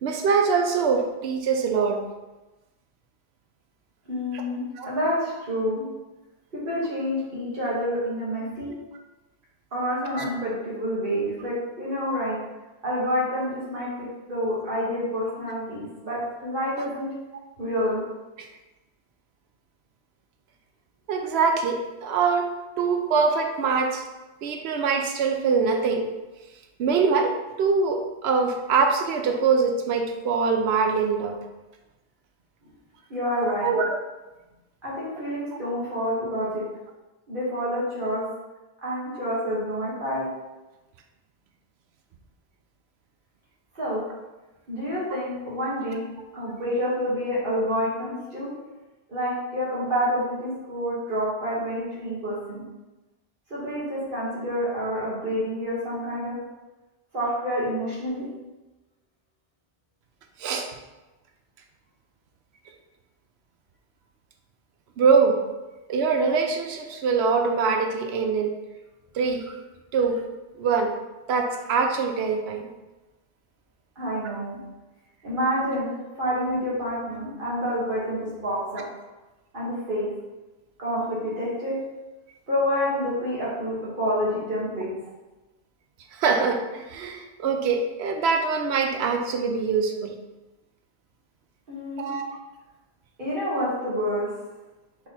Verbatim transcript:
Mismatch also teaches a lot. Mm, that's true. People change each other in a messy or some unpredictable ways. Like, you know, right? Algorithm just might fit the ideal personalities, but life isn't real. Exactly. Or two perfect match, people might still feel nothing. Meanwhile, two of absolute opposites might fall madly in love. You are right. I think feelings don't follow logic. They follow chores, and chores has no Wi-Fi. So, do you think one day a breakup will be algorithms too? Like your compatibility score dropped by twenty-three percent. So please just consider our upgrading your some kind of software emotionally. Bro, your relationships will automatically end in three, two, one. That's actually terrifying. I know. Imagine fighting with your partner and the algorithm just pops up and it says conflict detected, providing the pre-approved apology templates. Okay, that one might actually be useful. Mm, you know what's the worst?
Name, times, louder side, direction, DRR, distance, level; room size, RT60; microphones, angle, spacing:
voice 1, 0.0-2.0 4.3-4.4 4.8-4.9 21.1-21.8 22.0-22.5 22.8-24.0 24.4-26.0 26.8-27.3 27.6-31.4 33.4-34.0 60.4-60.7 65.0-65.4 65.9-68.5 69.1-69.5 69.9-70.2 70.6-70.9 71.3-72.6 86.1-90.1 92.0-92.3, right 5 dB, 80° right, 4 dB, 0.8 m, -23 dB
voice 2, 4.0-5.8 6.5-8.7 9.7-12.4 12.8-13.9 14.3-17.1 17.6-18.0 33.1-33.7 34.8-36.6 37.3-38.2 38.8-40.3 43.8-44.0 44.7-46.0 46.3-48.5 49.1-52.6 53.5-56.3 57.1-58.3 73.9-74.6 75.2-75.9 76.2-78.8 79.5-80.1 80.8-81.8 82.5-84.9 91.7-92.1 93.2-94.3, equal, 55° right, -7 dB, 1.7 m, -28 dB
4.3 x 3.9 x 2.9 m, 1.1 s
omnidirectional pair, 1.1 m